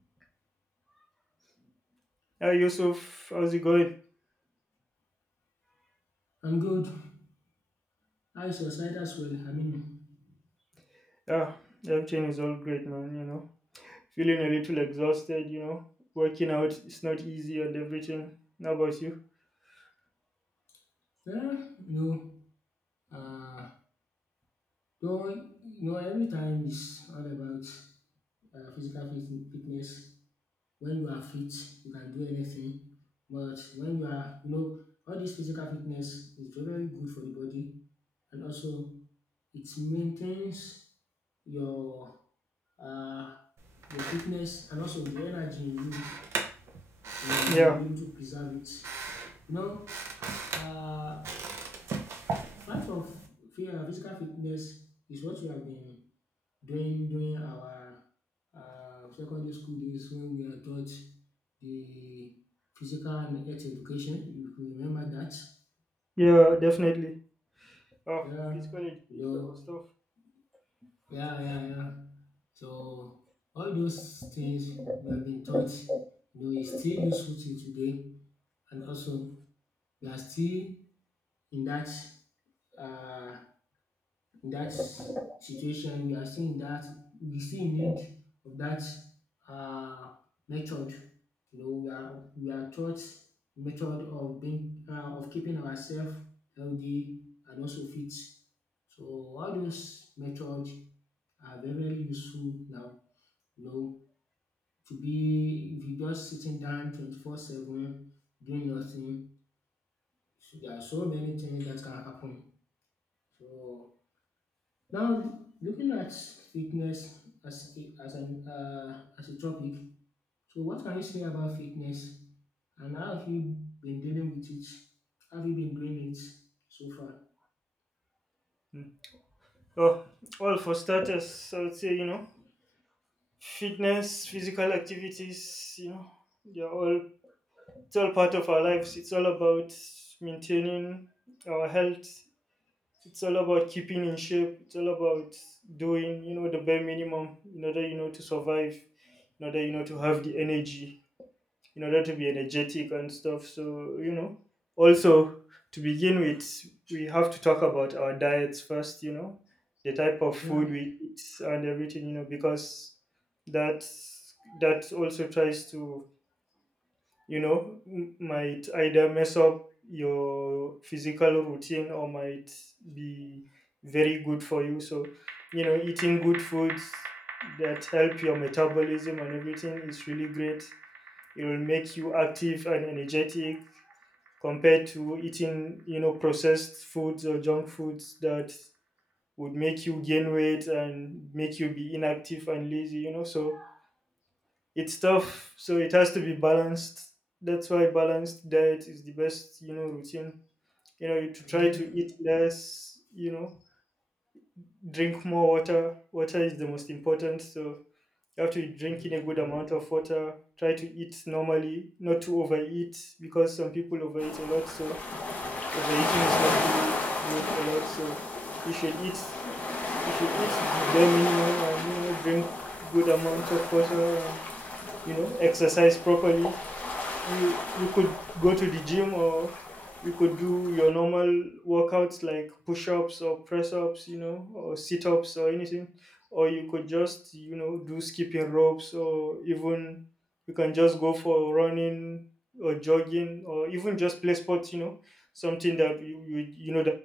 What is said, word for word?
Hi Yusuf, how's it going? I'm good. How is your side as well? I mean, Yeah, everything is all great, man. You know, feeling a little exhausted. You know, working out it's not easy and everything. How about you? yeah, you know, uh, though, you know, every time is all about uh, physical fit- fitness. When you are fit, you can do anything. But when you are, you know, all this physical fitness is very, very good for the body, and also it maintains your uh, your fitness and also the energy in you. You know, you'll Yeah, be able to preserve it. You know, uh, part of phy- uh, physical fitness is what we have been doing during our uh, secondary school days when we are taught the physical and health education. If you remember that, yeah, definitely. Oh, yeah, physical you education was know, tough. yeah, yeah, yeah. So all those things we have been taught, you know, is still useful till today, and also we are still in that uh, in that situation, we are still in that we still in need of that uh, method. You know, we are we are taught method of being uh, of keeping ourselves healthy and also fit. So all those methods are very very useful now. You know, to be if you just sitting down twenty four seven doing nothing, so there are so many things that can happen. So now, looking at fitness as a, as an uh, as a topic, so what can you say about fitness, and how have you been dealing with it? How have you been doing it so far? Hmm. Oh, well, for starters, I would say you know, fitness, physical activities. You know, they're all it's all part of our lives. It's all about maintaining our health. It's all about keeping in shape. It's all about doing, you know, the bare minimum in order, you know, to survive, in order, you know, to have the energy, in order to be energetic and stuff. So, you know, also to begin with, we have to talk about our diets first, you know, the type of food Yeah, we eat and everything, you know, because that that also tries to, you know, m- might either mess up your physical routine or might be very good for you. So, you know, eating good foods that help your metabolism and everything is really great. It will make you active and energetic compared to eating, you know, processed foods or junk foods that would make you gain weight and make you be inactive and lazy, you know. So it's tough, so it has to be balanced. That's why balanced diet is the best, you know, routine. You know, to try to yeah, eat less, you know, drink more water. Water is the most important, so you have to be drinking a good amount of water. Try to eat normally, not to overeat, because some people overeat a lot, so overeating is not really good a lot. So you should eat you should eat the bare minimum and, you know, drink good amount of water and, you know, exercise properly. You you could go to the gym, or you could do your normal workouts like push-ups or press-ups, you know, or sit-ups or anything, or you could just, you know, do skipping ropes, or even you can just go for running or jogging, or even just play sports, you know, something that you you, you know that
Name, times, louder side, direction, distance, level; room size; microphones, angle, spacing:
voice 1, 2.4-3.9 11.3-11.6 11.8-13.4 13.7-15.8 16.2-18.3 18.6-19.1 47.5-47.8 66.2-67.1 68.1-68.2 68.7-68.9 69.4-69.8 74.9-75.2 75.5-76.0 76.7-77.1 85.0-85.3 87.8-87.9 128.7-128.9 129.8-130.0 130.4-132.2 133.4-136.0 136.5-137.0 137.9-141.0 141.5-142.2 143.2-148.8 149.4-150.9 151.8-154.3 154.8-155.3 155.7-156.6 156.9-159.3 159.8-160.9 161.2-162.9 163.5-164.2 164.4-166.0 167.3-173.4 173.8-175.1 175.5-177.0 177.4-180.7 181.4-183.6 184.4-188.6 189.4-193.7 194.8-197.0 197.4-200.3 201.0-203.5 204.8-207.8 208.4-210.3 210.6-215.0 215.7-218.2 218.6-219.3 220.1-222.5 222.8-224.4 225.1-226.6 227.2-229.5 230.0-240.0 240.6-242.2 242.5-244.9 245.4-246.9, equal, ahead, 0.7 m, -28 dB
voice 2, 6.4-7.3 8.3-10.3 21.3-22.4 23.1-23.8 25.0-28.0 28.5-30.2 30.8-33.0 33.3-37.8 38.3-39.1 39.5-40.9 41.5-42.2 42.8-43.5 43.9-46.2 47.2-49.0 49.5-50.0 50.5-51.4 52.7-56.0 56.6-58.0 58.5-61.2 61.6-62.5 62.8-65.6 68.2-69.8 71.1-72.2 72.6-73.2 73.5-75.9 76.3-78.3 78.7-79.4 80.0-80.9 81.5-82.2 82.8-83.5 84.4-85.1 85.4-89.1 89.4-90.2 90.5-91.1 91.5-93.2 93.6-98.4 99.0-100.9 101.4-103.0 103.6-104.1 104.9-108.1 108.4-109.3 110.4-112.5 113.4-113.9 114.9-120.0 120.5-122.3 122.8-124.9 125.3-126.4 126.7-127.3 160.4-160.8 201.4-201.8 208.8-209.3, left 3 dB, 75° left, 1.1 m, -37 dB
creaky chair, 43.6-53.3, right 4 dB, 65° right, 0.7 m, -38 dB
sound 1, 175.0-187.7 188.0-188.1, right 4 dB, 40° right, 0.4 m, -44 dB
sound 2, 214.2-230.9, left 2 dB, 30° left, 0.9 m, -32 dB
5.0 x 3.3 x 2.5 m
wide cardioid pair, 155°, 5 cm